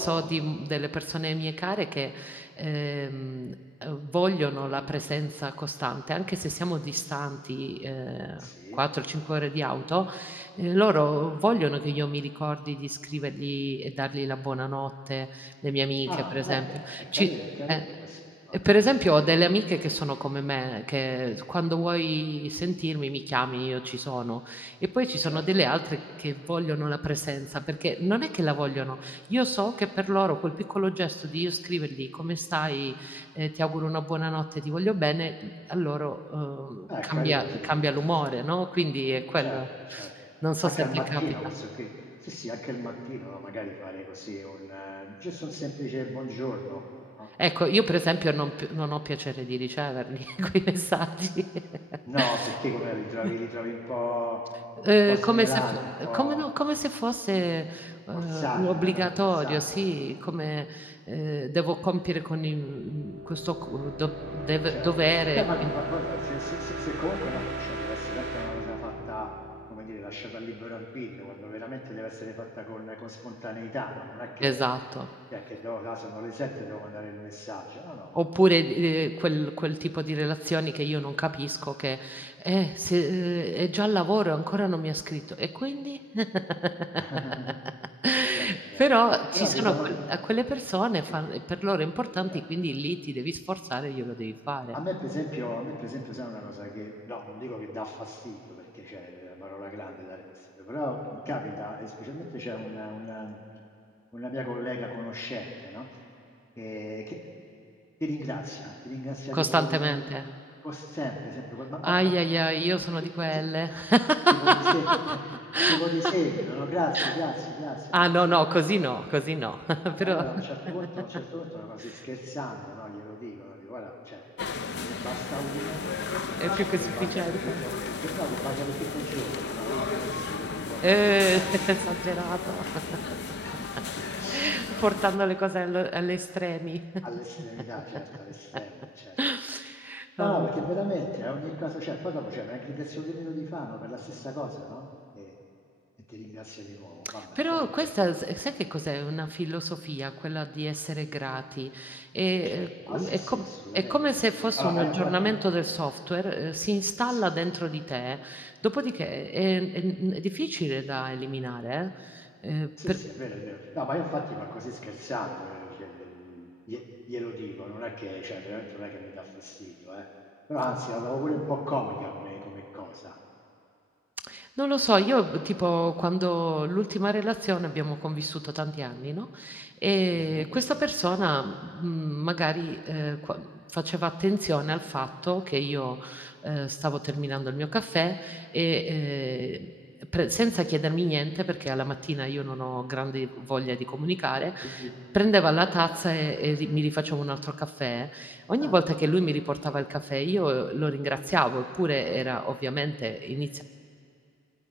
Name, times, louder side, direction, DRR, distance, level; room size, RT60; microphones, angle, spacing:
voice 1, 0.0-17.3 17.7-17.9 18.5-40.1 40.4-40.9 41.1-41.2 47.4-52.5 53.2-53.3 54.8-55.6 56.1-65.7 74.4-75.1 78.1-87.6 88.0-94.8 109.3-110.3 111.8-115.2 115.5-115.8 116.0-116.1 116.9-117.1 117.9-120.3 120.7-120.8 121.9-122.0 126.4-127.6 130.8-133.4 133.7-133.8 134.3-137.1 138.5-138.6 139.2-140.6 147.0-163.0 174.3-189.7 190.1-194.9 195.1-203.6, right 1 dB, 10° right, 10 dB, 0.7 m, -28 dB
voice 2, 8.4-8.8 16.1-16.6 17.1-18.2 18.5-18.8 25.2-25.4 36.9-38.1 39.4-39.6 39.9-40.1 40.6-41.9 42.2-46.8 47.1-47.3 48.4-48.5 52.1-54.4 55.1-55.7 56.1-56.4 57.3-57.4 58.1-59.1 59.4-60.1 64.7-69.3 69.7-74.6 75.3-78.2 86.9-87.6 88.4-88.8 89.3-89.9 91.1-91.2 92.3-92.4 94.7-100.2 100.6-103.4 104.1-105.9 106.6-107.2 108.0-110.0 110.6-112.1 113.3-113.4 114.4-115.2 115.7-118.4 118.8-118.9 119.9-124.2 124.9-125.8 126.4-127.7 128.0-131.7 133.4-133.7 134.0-134.6 137.0-139.2 140.2-144.9 145.1-145.3 146.1-147.9 152.4-154.0 154.6-155.3 157.1-157.3 162.8-170.1 170.5-173.1 180.1-180.4 194.6-194.9 198.6-198.7, left 1 dB, 15° left, -2 dB, 2.0 m, -35 dB
sound 1, 62.6-70.3, right 1 dB, 55° right, 2.5 m, -36 dB
sound 2, 124.4-135.2, left 4 dB, 55° left, 0.7 m, -33 dB
28.5 x 13.0 x 9.5 m, 2.5 s
head